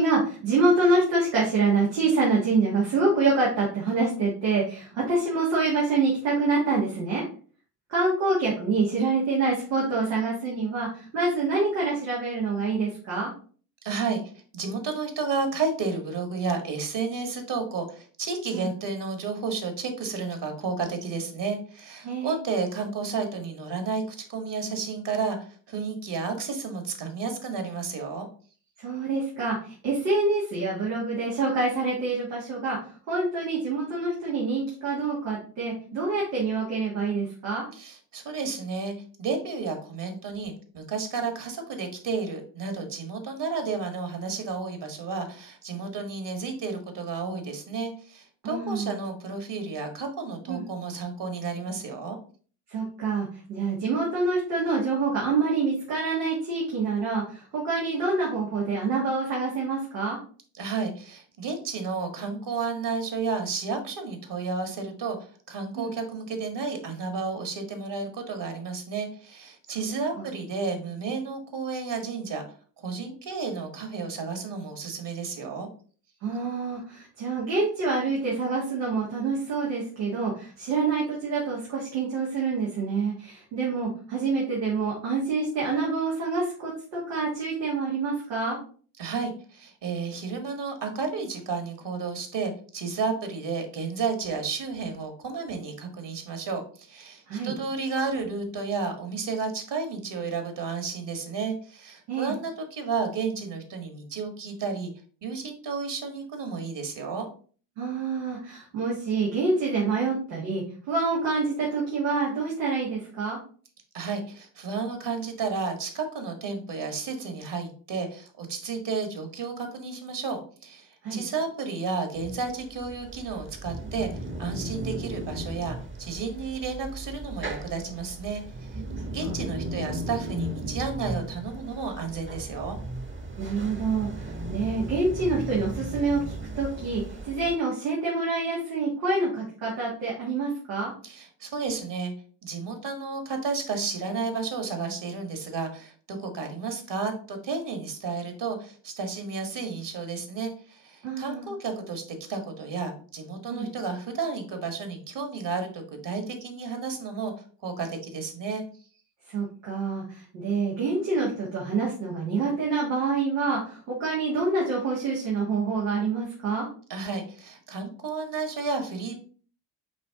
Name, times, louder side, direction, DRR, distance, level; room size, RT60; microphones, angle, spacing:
voice 1, 0.0-7.2 7.9-13.3 18.5-18.7 22.0-22.4 28.8-32.8 33.1-37.7 48.4-49.0 50.5-50.7 52.7-60.2 65.8-65.9 70.2-70.3 76.2-88.6 97.3-97.5 102.1-102.4 107.8-113.4 121.0-121.2 129.3-129.4 133.4-140.9 151.0-151.5 153.5-153.7 159.3-166.7, right 3 dB, 90° right, -5 dB, 1.8 m, -26 dB
voice 2, 13.8-28.3 37.7-52.2 60.6-72.4 72.8-75.7 89.0-104.9 105.2-107.3 113.9-128.7 129.1-132.8 141.0-142.1 142.4-157.3 157.6-158.6 166.9-169.2, right 4 dB, 55° right, 6 dB, 1.9 m, -32 dB
sound 1, 122.1-137.6, right 1 dB, 25° right, 1.2 m, -36 dB
8.5 x 3.0 x 3.7 m, 0.42 s
hypercardioid pair, 50°, 50 cm